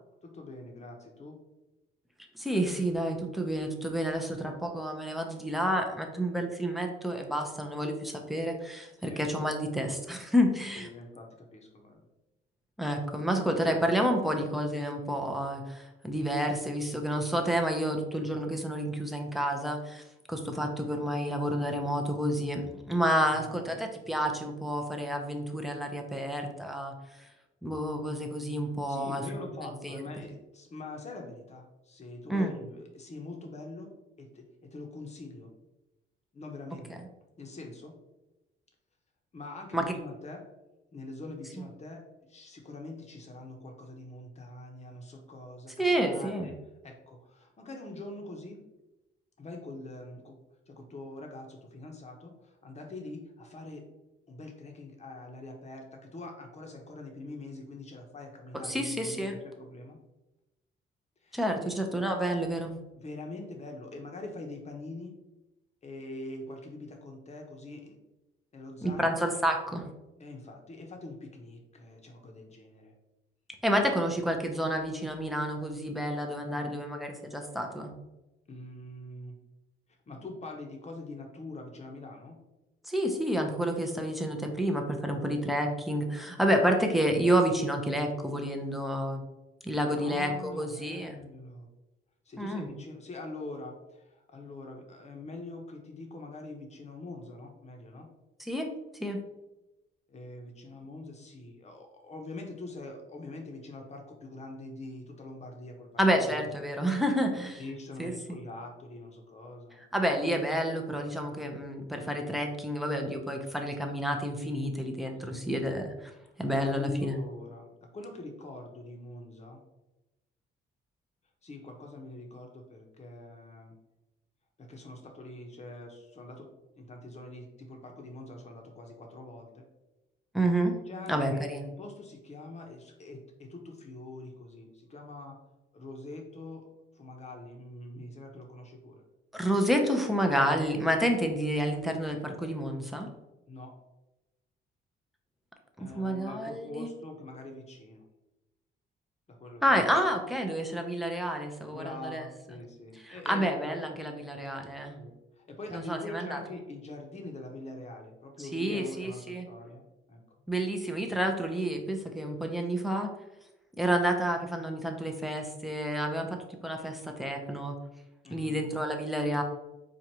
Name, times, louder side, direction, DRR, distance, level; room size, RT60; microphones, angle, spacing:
voice 1, 0.2-1.4 9.0-9.2 10.7-12.0 23.3-24.2 28.9-33.9 34.2-35.5 36.3-37.0 37.4-38.0 39.3-40.4 40.9-46.6 46.8-48.6 49.4-50.4 50.7-53.8 54.3-60.0 61.2-61.8 62.9-65.1 65.8-68.0 68.5-69.2 70.2-72.9 78.5-79.4 80.1-82.4 89.9-91.7 92.3-98.1 100.1-105.9 106.2-106.5 106.9-107.0 107.6-109.9 115.2-115.5 116.6-119.6 121.4-123.7 124.6-126.5 126.8-129.6 130.9-135.3 135.7-136.6 136.9-139.0 143.5-143.7 145.8-148.0 149.3-149.8 151.7-153.5 155.0-160.2 168.2-168.7, left 2 dB, 35° left, 2 dB, 0.9 m, -44 dB
voice 2, 2.4-10.9 12.8-20.0 20.3-22.6 22.9-26.9 27.6-30.0 32.3-32.5 37.0-37.1 39.7-39.8 41.6-41.7 45.8-46.5 58.6-59.3 61.3-62.7 68.8-69.9 73.6-77.9 82.9-89.2 89.6-91.2 92.4-92.7 98.4-98.7 99.0-99.2 106.0-107.6 108.0-108.4 109.9-116.1 116.4-117.1 130.3-130.8 131.1-131.6 139.3-143.1 145.8-146.9 149.6-152.2 153.1-154.9 155.7-156.4 158.4-159.5 160.5-163.1 163.8-167.8 168.3-169.4, equal, ahead, 2 dB, 0.6 m, -29 dB
4.6 x 2.4 x 2.8 m, 1.0 s
cardioid pair, 90°, 20 cm